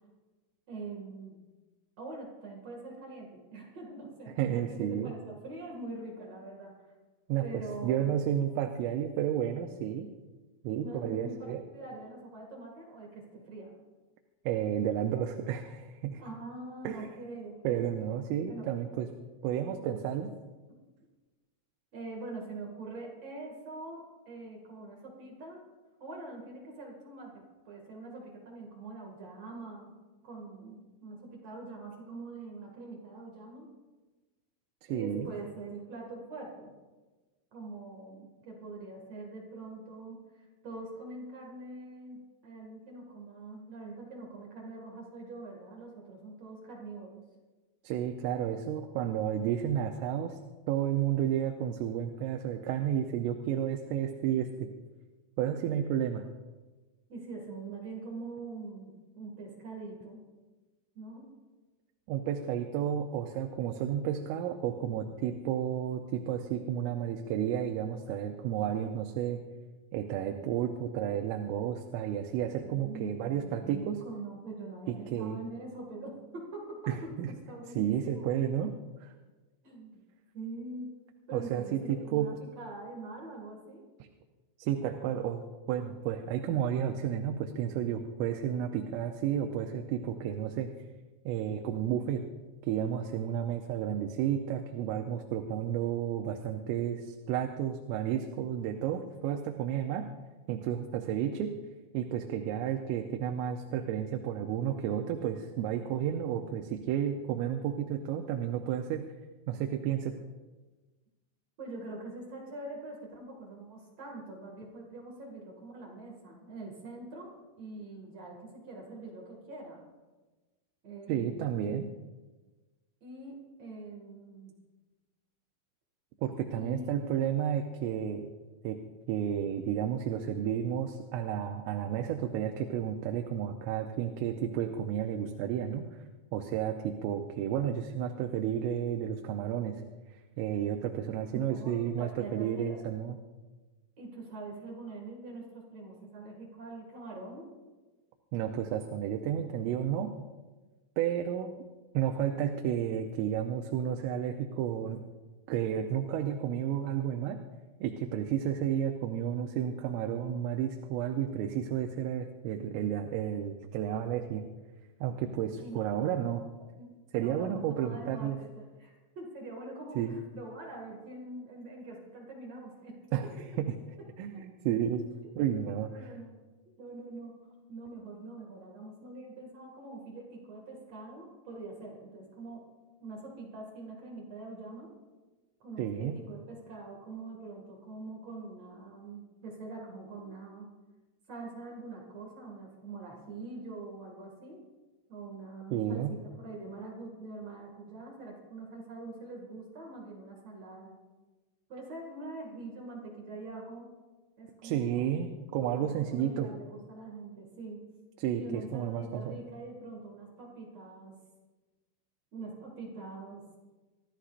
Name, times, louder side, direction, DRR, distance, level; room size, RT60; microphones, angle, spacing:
voice 1, 0.7-1.4 2.0-6.7 7.4-8.2 10.8-13.7 16.2-17.9 18.4-18.7 20.0-20.1 20.7-20.8 21.9-25.6 26.0-29.9 30.2-33.7 34.9-36.7 37.5-47.2 57.1-60.2 60.9-61.3 66.6-66.9 72.6-78.4 79.6-80.0 80.3-80.9 81.3-83.9 111.6-117.3 117.6-119.8 120.8-121.5 123.0-124.5 126.5-127.0 141.3-142.8 144.0-147.5 165.6-166.2 166.7-173.0 174.3-174.4 175.9-176.4 176.8-182.7 183.0-184.9 185.6-190.7 191.3-194.6 195.1-201.0 201.7-203.9 204.4-205.1 205.7-207.8 208.3-211.2 212.3-213.4, right 3 dB, 45° right, -1 dB, 2.3 m, -44 dB
voice 2, 4.4-5.1 7.3-7.4 7.8-10.1 10.6-11.6 14.5-16.2 16.8-17.1 17.6-19.1 19.4-20.3 34.9-35.3 47.8-50.4 50.7-54.7 55.4-56.3 62.1-69.4 69.9-74.0 74.9-75.4 76.9-77.3 77.8-78.7 79.0-79.1 81.3-81.8 82.1-82.3 84.6-85.4 85.7-90.7 91.3-92.2 92.6-100.1 100.5-101.5 101.9-109.1 109.5-110.1 121.1-121.9 126.2-128.3 128.6-128.8 129.1-135.9 136.3-139.8 140.1-143.2 148.3-150.1 151.0-151.6 151.9-155.0 155.5-157.4 157.8-164.4 165.0-166.4 167.1-168.4 170.0-170.2 173.1-173.3 173.6-173.7 174.2-175.0 175.4-176.1 185.8-186.2 195.7-196.2 204.6-206.5 208.2-209.3, right 10 dB, 85° right, 3 dB, 3.3 m, -32 dB
25.5 x 13.0 x 2.5 m, 1.2 s
omnidirectional pair, 5.7 m